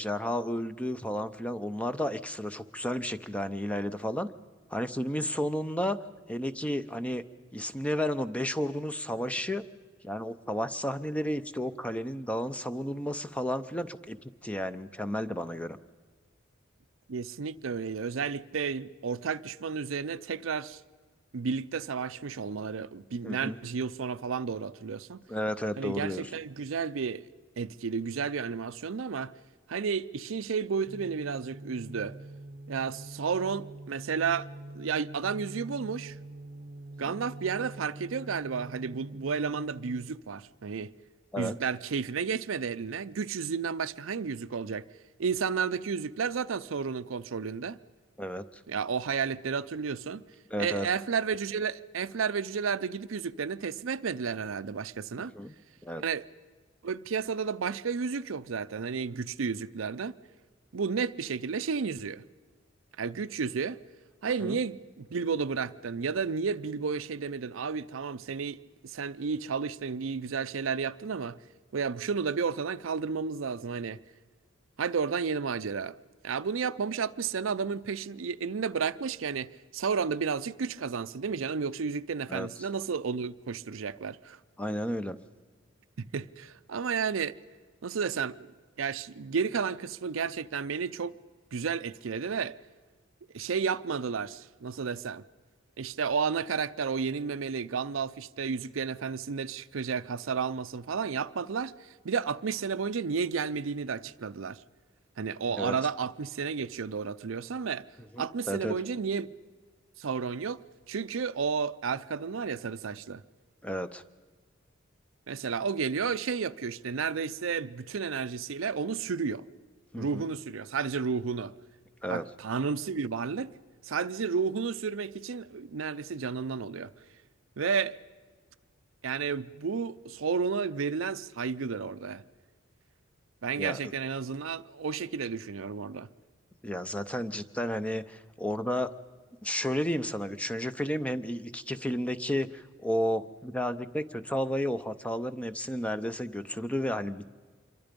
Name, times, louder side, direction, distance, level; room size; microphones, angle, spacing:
voice 1, 0.0-4.3 4.7-6.0 6.3-7.2 7.5-9.6 10.0-14.2 14.4-15.8 23.2-23.6 25.3-26.3 37.0-37.2 41.3-41.5 48.2-48.4 50.5-50.9 55.2-55.5 55.8-56.0 64.4-64.6 82.3-82.5 84.6-85.2 105.6-105.7 108.1-108.7 113.6-114.0 119.9-120.2 122.0-122.2 133.6-133.8 136.6-138.9 139.4-147.2, equal, 5° left, 0.6 m, -32 dB
voice 2, 17.1-20.8 21.3-25.2 25.8-27.2 27.6-29.3 29.7-32.1 32.7-34.5 34.7-36.2 37.0-40.9 41.4-44.8 45.2-47.8 48.7-50.2 50.6-55.3 56.0-56.2 56.8-60.2 60.7-62.2 63.0-63.8 64.2-68.6 68.8-71.4 71.7-74.0 74.8-75.9 76.2-84.4 86.0-87.4 87.8-88.5 88.8-91.1 91.5-92.6 93.3-95.2 95.8-104.6 105.2-107.9 108.2-109.3 110.0-113.2 115.3-119.4 120.0-121.5 122.1-123.5 123.8-126.9 127.6-128.0 129.0-132.2 133.4-136.1, right 5 dB, 75° right, 0.5 m, -32 dB
sound 1, 30.9-40.2, right 2 dB, 45° right, 0.8 m, -45 dB
26.5 x 23.0 x 5.2 m
head